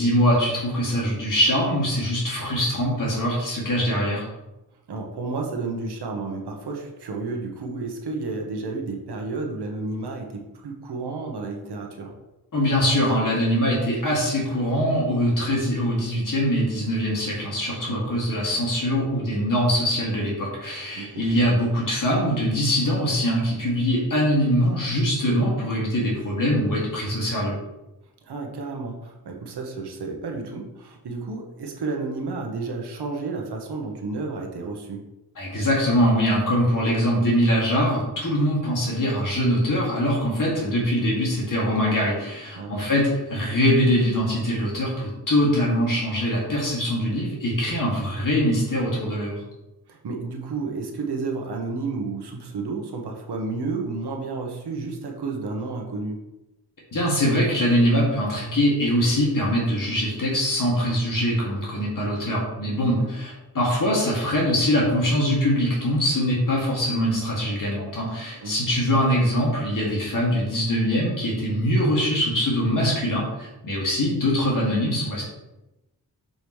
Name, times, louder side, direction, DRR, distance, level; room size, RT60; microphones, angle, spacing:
voice 1, 0.0-4.2 12.5-27.6 35.4-49.4 56.9-75.2, equal, 55° left, -4 dB, 2.3 m, -23 dB
voice 2, 4.9-12.1 17.9-18.1 20.9-21.2 28.2-35.1 42.5-42.8 49.9-56.2 62.9-63.1 68.4-68.5, right 3 dB, 80° right, 1 dB, 1.2 m, -31 dB
7.1 x 5.2 x 3.2 m, 0.96 s
cardioid pair, 80°, 39 cm